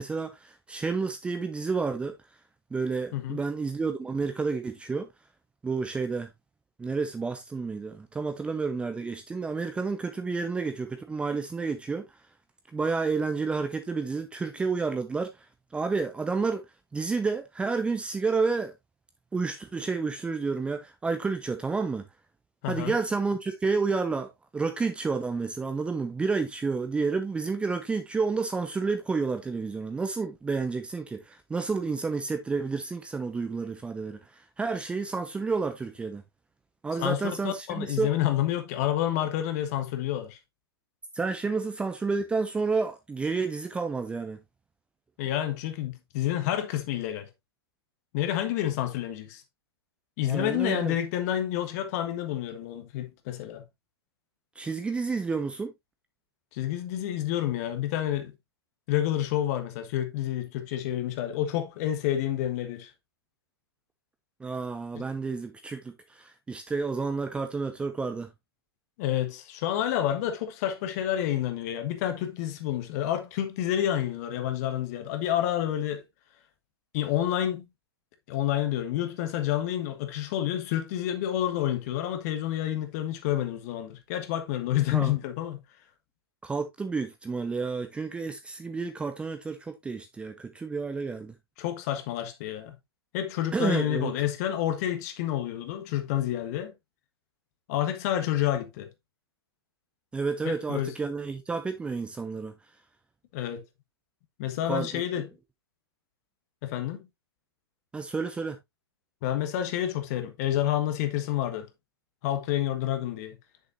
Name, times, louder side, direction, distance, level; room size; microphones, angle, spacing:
voice 1, 0.0-2.1 2.7-5.1 5.6-6.3 6.8-12.1 12.7-15.5 15.7-16.6 16.9-18.7 19.3-22.0 22.7-36.2 36.8-38.2 41.1-44.4 50.2-51.0 54.6-55.7 64.4-68.3 84.9-85.1 86.4-91.3 93.5-94.1 100.1-102.5 104.6-105.2 107.9-108.6, right 4 dB, 10° right, 0.8 m, -30 dB
voice 2, 22.6-22.9 37.0-37.2 37.4-40.4 45.2-47.3 48.1-49.4 50.2-53.6 56.5-58.3 58.9-62.9 64.9-65.0 69.0-76.0 76.9-77.6 78.3-85.6 91.6-92.7 93.1-96.7 97.7-98.9 100.4-100.9 103.3-103.6 104.4-105.3 106.6-107.1 109.2-111.7 112.2-113.4, left 12 dB, 40° left, 1.4 m, -29 dB
7.9 x 6.5 x 2.6 m
figure-of-eight pair, 120°, 13 cm